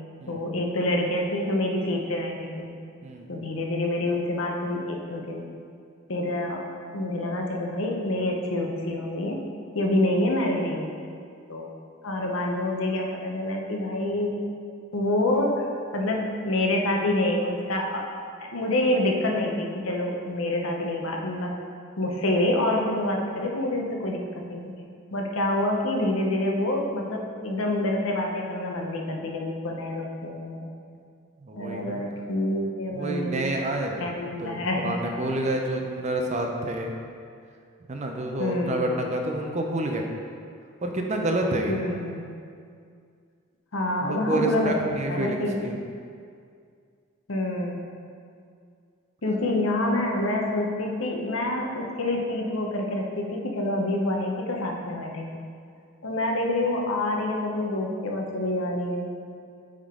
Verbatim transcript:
तो एक तो लड़कियां थी जो मेरी सीट ले बैठे थे। तो धीरे धीरे मेरी उनसे बात हुई एक दो दिन। फिर अ, मुझे लगा चलो भाई मेरी अच्छी दोस्ती हो गई है, ये भी नहीं है मैं भी नहीं हूँ। तो और बाद में मुझे क्या पता चला कि भाई वो मतलब मेरे साथ ही नहीं उसका अ, मुझे ये दिक्कत नहीं थी कि चलो मेरे साथ ही नहीं बात मतलब मुझसे ही नहीं औरतों से बात करे तो मुझे इससे कोई दिक्कत नहीं थी। बट क्या हुआ कि धीरे धीरे वो मतलब एकदम मेरे से बातें करना बंद ही कर दी जब उसको नए दोस्त मिलने लगे। तो वही मैंने तो। बोला ठीक है वही नए भाई आए तो ऐसा है। पुराने भूल गए जो तुम्हारे साथ थे, है ना, जो तो उठना हम्म। बैठना करते उनको भूल गए। और कितना गलत है ये। हम्म। हाँ मतलब वो कोई पूरा रिस्पेक्ट गलत नहीं है है बट फीलिंग्स ये की। हम्म क्योंकि यहाँ मैं मैं सोचती थी मैं उसके लिए सीट वो करके रखती थी कि चलो अभी वो आएगी तो साथ में बैठेंगे। और मैं देख रही हूँ वो आ रही है तो अपने दोस्त के पास चली जा रही है।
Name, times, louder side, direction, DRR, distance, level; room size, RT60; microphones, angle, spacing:
voice 1, 0.3-2.7 3.3-5.4 6.1-6.6 6.9-9.4 9.7-10.9 11.5-11.7 12.0-14.3 14.9-15.6 15.9-18.0 18.4-21.5 22.0-24.7 25.1-30.7 31.5-33.5 34.0-35.0 38.4-38.9 41.7-42.2 43.7-44.7 45.1-45.6 47.3-47.8 49.2-55.4 56.0-59.1, left 1 dB, 75° left, 0 dB, 0.8 m, -27 dB
voice 2, 3.0-3.3 31.4-32.0 32.9-34.0 34.4-36.9 37.9-40.1 40.8-41.8 44.0-45.8, right 1 dB, 35° right, 2 dB, 0.5 m, -28 dB
8.7 x 3.7 x 3.7 m, 2.3 s
head